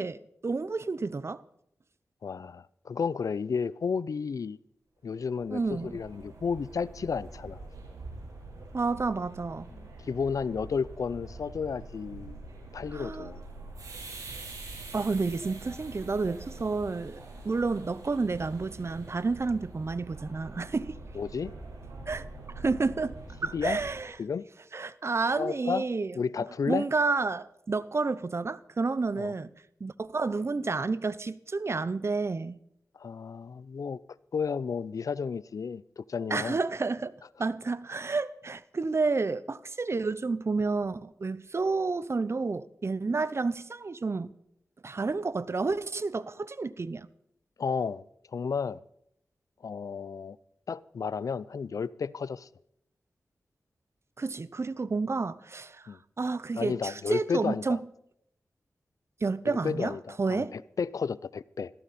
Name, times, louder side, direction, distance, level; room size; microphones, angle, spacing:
voice 1, 0.0-1.4 5.5-6.0 8.7-9.7 12.9-13.3 14.9-21.0 22.1-22.3 22.5-23.2 23.4-24.2 24.7-26.2 26.7-29.5 29.8-32.6 36.3-37.1 37.4-44.3 44.8-47.1 54.2-55.9 56.2-57.8 59.2-60.5, right 3 dB, 50° right, 0.8 m, -30 dB
voice 2, 2.2-4.6 5.0-7.7 9.7-12.3 12.7-13.4 21.1-21.5 23.5-23.8 24.2-24.4 25.4-25.8 26.2-26.9 29.2-29.3 33.0-34.0 34.3-36.6 47.6-48.0 48.3-48.8 49.6-50.4 50.7-52.5 55.9-56.0 56.6-57.8 59.5-61.7, left 6 dB, 75° left, 0.5 m, -32 dB
sound 1, 5.2-23.9, right 2 dB, 90° right, 4.9 m, -45 dB
21.5 x 15.0 x 4.3 m
cardioid pair, 50°, 6 cm